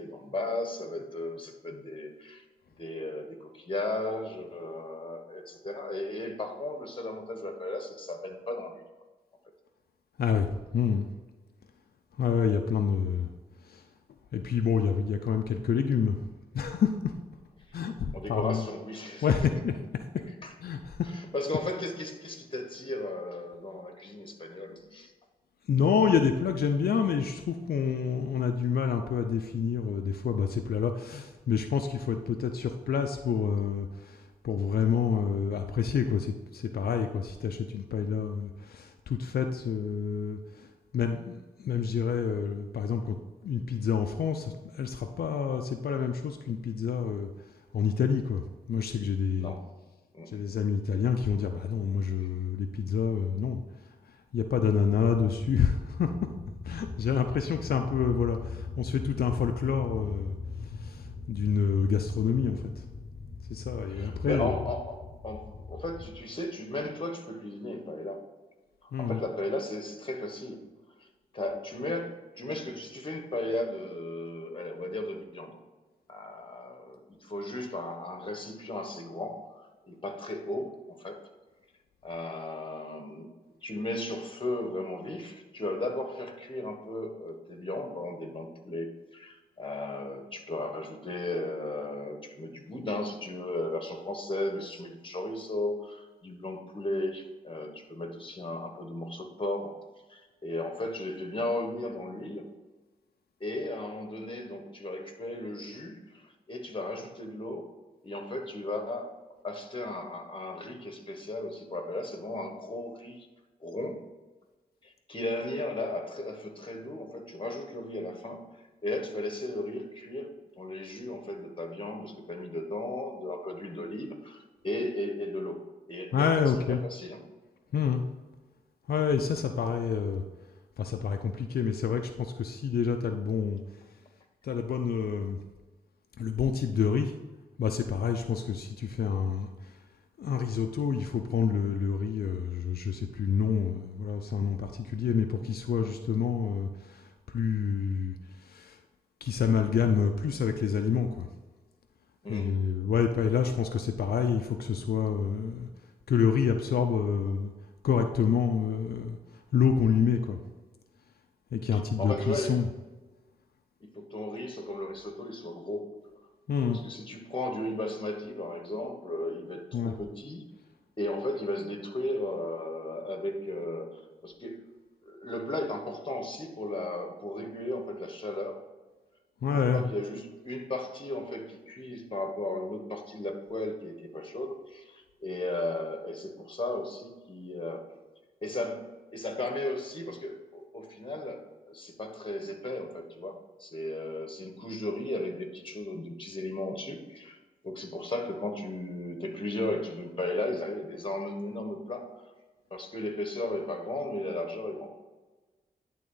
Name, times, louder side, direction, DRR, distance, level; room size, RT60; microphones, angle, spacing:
voice 1, 0.0-2.4 2.8-8.7 17.7-17.8 18.1-19.5 20.2-20.5 21.0-25.1 49.4-49.7 50.1-50.4 52.2-52.3 63.9-68.2 68.8-70.6 71.0-71.1 71.3-75.6 76.1-81.2 82.0-83.3 83.6-99.8 100.1-102.5 103.4-107.7 108.0-109.1 109.4-113.3 113.6-114.0 114.8-118.5 118.8-127.2 152.2-152.6 161.7-162.6 163.8-165.9 166.7-170.4 171.0-174.6 175.0-178.6 179.5-187.9 188.4-197.4 197.6-202.3 202.7-204.9, left 1 dB, 35° left, 5 dB, 1.5 m, -36 dB
voice 2, 10.2-11.1 12.2-13.3 13.7-13.8 14.3-16.2 16.5-17.1 17.7-18.6 19.2-19.7 20.6-21.0 25.7-40.7 40.9-43.2 43.4-47.3 47.7-48.4 48.7-49.5 50.3-53.6 54.3-56.1 56.6-60.4 60.8-62.8 63.5-64.5 68.9-69.2 126.1-126.8 127.7-128.0 128.9-130.2 130.8-133.6 134.4-135.4 136.2-137.1 137.6-139.5 140.2-148.1 148.4-148.8 149.2-151.3 152.3-155.7 156.1-157.5 157.8-159.2 159.5-160.4 161.5-162.7 166.5-166.8 169.7-169.9 179.4-179.8, left 7 dB, 80° left, 6 dB, 0.5 m, -28 dB
sound 1, 54.8-66.2, left 4 dB, 50° left, 0.8 m, -40 dB
10.5 x 3.6 x 3.9 m, 1.2 s
cardioid pair, 65°, 16 cm